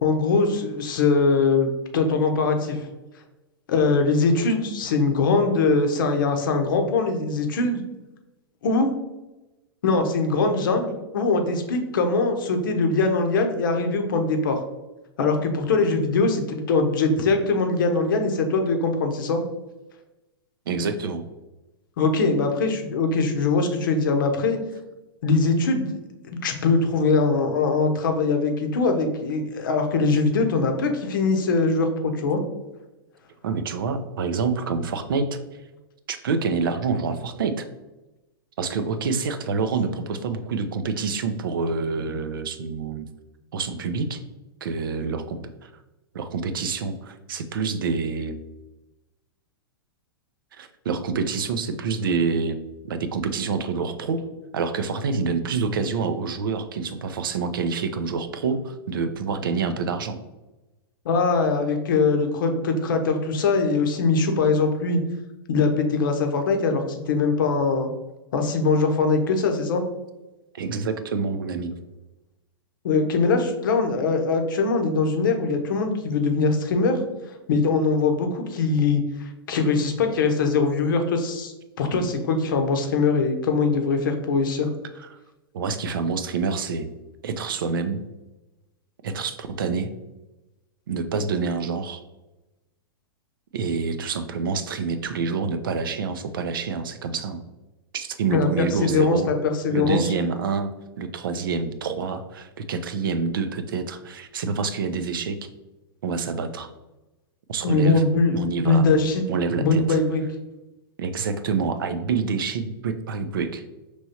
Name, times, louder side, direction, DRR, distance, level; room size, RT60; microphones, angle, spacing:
voice 1, 0.0-2.8 3.7-7.8 8.6-8.9 9.8-14.6 15.2-19.4 22.0-24.6 25.2-26.0 26.3-32.4 61.0-65.0 65.5-67.9 68.3-69.8 72.8-77.0 77.5-84.7 98.3-99.3 99.6-100.0 107.6-109.2 109.6-110.2, left 3 dB, 55° left, 5 dB, 0.8 m, -22 dB
voice 2, 20.7-21.2 33.4-35.4 36.1-37.7 38.6-43.1 43.5-44.2 44.6-45.7 46.1-48.4 50.5-52.6 52.9-54.2 54.5-60.2 70.5-71.7 85.0-85.1 85.5-86.9 87.2-88.0 89.0-89.9 90.9-92.0 93.5-97.4 97.9-99.3 99.7-105.4 106.0-106.7 107.5-108.0 108.3-108.9 109.3-110.0 111.0-113.6, right 5 dB, 60° right, 9 dB, 0.5 m, -27 dB
5.2 x 3.2 x 2.8 m, 1.0 s
figure-of-eight pair, 100°, 13 cm